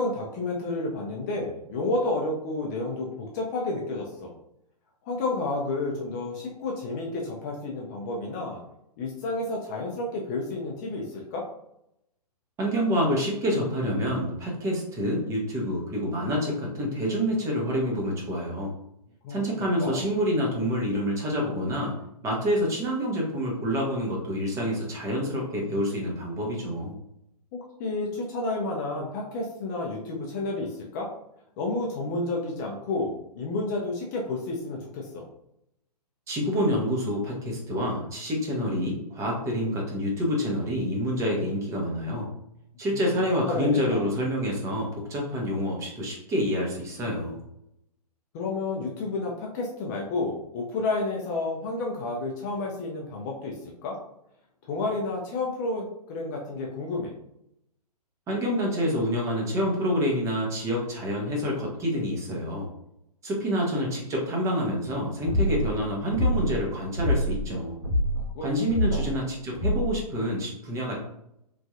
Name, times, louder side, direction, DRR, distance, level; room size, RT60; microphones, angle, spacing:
voice 1, 0.0-4.3 5.0-8.6 9.0-11.4 19.2-19.4 19.8-20.0 27.8-31.1 31.6-35.2 42.9-43.0 43.4-44.0 48.3-54.0 54.7-57.1 68.3-68.5 68.9-69.0, left 2 dB, 25° left, -1 dB, 0.5 m, -30 dB
voice 2, 12.6-18.7 19.3-21.9 22.2-26.9 36.3-42.3 42.8-47.4 58.3-62.7 63.2-67.8 68.4-70.9, equal, 15° right, -1 dB, 0.6 m, -27 dB
sound 1, 65.2-65.8 66.1-66.6 67.0-67.5 67.8-68.3 68.7-69.1 69.5-70.0, equal, 85° right, 1.3 m, -25 dB
3.1 x 2.5 x 2.3 m, 0.78 s
figure-of-eight pair, 125°, 21 cm